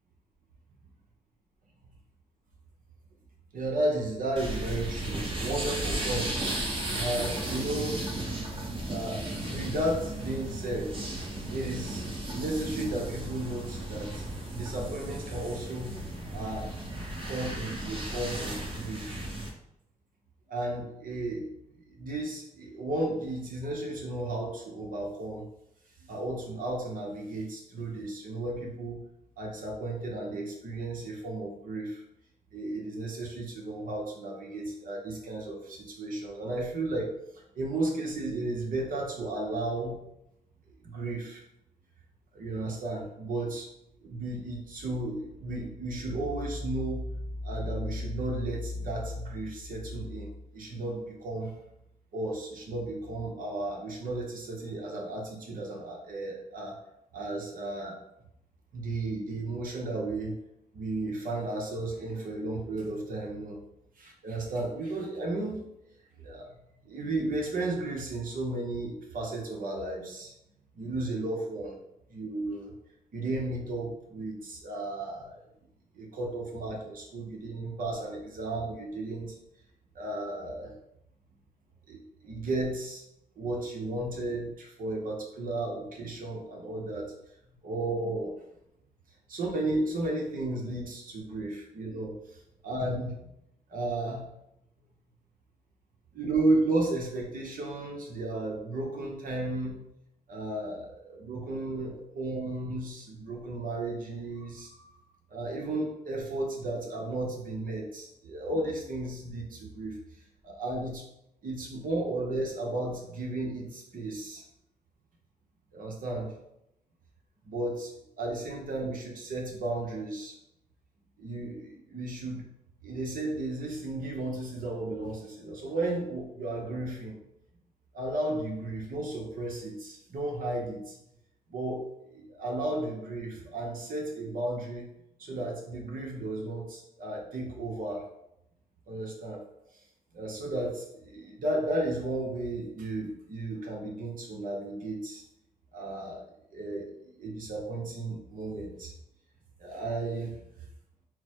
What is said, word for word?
Yeah, that is that is very true. Wonderful point. And you know, uh, that being said, it is necessary that people note that disappointment can also uh, come in the form of grief. And uh, this one, it is necessary to know how to overcome, uh, how to how to navigate through this. You know, when people are disappointed and they experience a form of grief, i- it is necessary to know how to navigate uh, these kinds of situations. And I feel like in most cases, it is better to allow grief, you understand, but be it to we, we should always know uh, that we should not let that grief settle in. It should not become us. It should not become our. We should not let it settle in as an attitude, as an uh, uh, as uh, the the emotion that we we find ourselves in for a long period of time. You know, you understand? Because I mean, yeah. We, we experience grief in so many facets of our lives. You lose a loved one. You you didn't meet up with uh, a cutoff mark in school. You didn't pass an exam. You didn't uh, get what you wanted for a particular occasion and all that. Or so many so many things leads to grief. You know, and uh, you know, lost expectations, there are broken time, uh, broken homes, broken marriages, uh, even efforts that have not been met. Yeah, all these things lead to grief. Uh, and it's it's more or less about giving it space. You understand? But at the same time, we should set boundaries. You we should, they say there's this thing, give unto Caesar what belongs to Caesar. So when you are grieving, allow the grief, don't suppress it, don't hide it, but allow the grief and set a boundary so that the grief does not uh, take over. Understand? Uh, so that that that is one way you you can begin to navigate uh, a, a disappointing moment. I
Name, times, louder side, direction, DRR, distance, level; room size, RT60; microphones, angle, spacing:
voice 1, 3.5-6.4 7.0-8.0 8.6-10.9 11.5-12.0 12.3-14.2 14.5-16.0 16.3-16.7 17.2-19.3 20.5-25.5 26.1-29.0 29.4-32.0 32.5-37.1 37.5-40.0 40.8-41.4 42.3-43.7 44.0-51.5 52.1-56.8 57.1-58.0 58.7-60.3 60.7-63.5 64.0-65.7 66.1-66.5 66.8-70.3 70.7-71.8 72.1-72.7 73.1-75.4 75.9-79.4 79.9-80.7 81.9-83.0 83.4-87.1 87.6-88.3 89.3-92.4 92.6-93.3 93.7-94.3 96.1-99.8 100.3-105.0 105.3-110.0 110.4-111.0 111.4-114.4 115.7-116.3 117.4-117.9 118.2-120.4 121.2-122.4 122.8-127.2 127.9-131.0 131.5-131.8 132.1-134.9 135.2-138.1 138.9-139.4 139.7-139.8 140.1-145.2 145.7-146.2 146.5-148.9 149.6-150.5, right 2 dB, 70° right, 0 dB, 1.1 m, -34 dB
sound 1, 4.4-19.5, right 1 dB, 35° right, 1.1 m, -35 dB
3.9 x 2.2 x 4.5 m, 0.82 s
cardioid pair, 80°, 15 cm